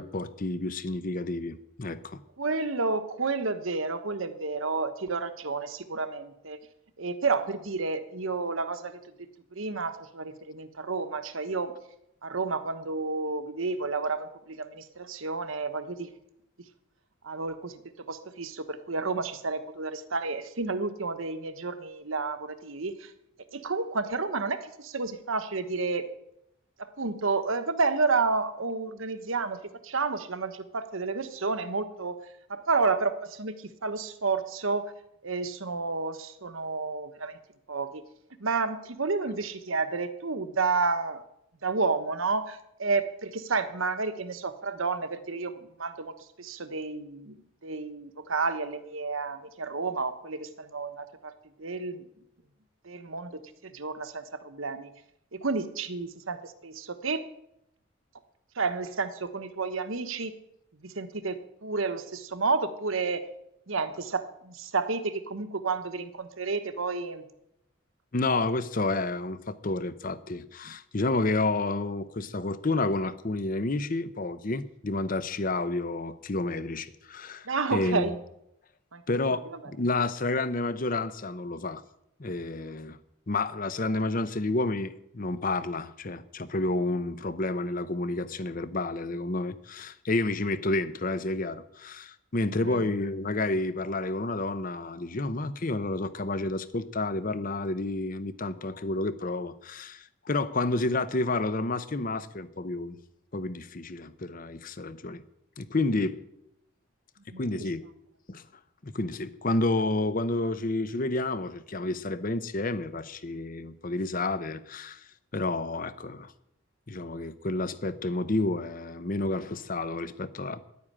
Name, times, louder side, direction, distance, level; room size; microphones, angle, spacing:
voice 1, 0.0-2.2 68.1-78.1 79.1-81.8 82.2-83.0 83.3-103.0 103.3-105.2 105.6-106.2 107.4-107.8 108.3-108.4 108.8-115.0 115.3-116.3 116.9-120.6, left 2 dB, 40° left, 0.7 m, -30 dB
voice 2, 2.4-6.6 7.0-9.0 9.5-11.7 12.2-16.1 17.2-17.8 18.1-23.1 23.5-26.1 26.8-32.2 32.5-34.9 35.2-37.4 37.7-38.0 38.4-41.2 41.6-47.3 47.6-51.3 51.6-52.1 52.8-54.9 55.3-57.3 58.6-60.3 60.8-63.2 63.7-67.2 77.4-78.1 78.9-79.0 79.3-79.4 92.4-92.8 107.3-107.4, right 4 dB, 75° right, 1.2 m, -31 dB
11.0 x 9.7 x 8.7 m
head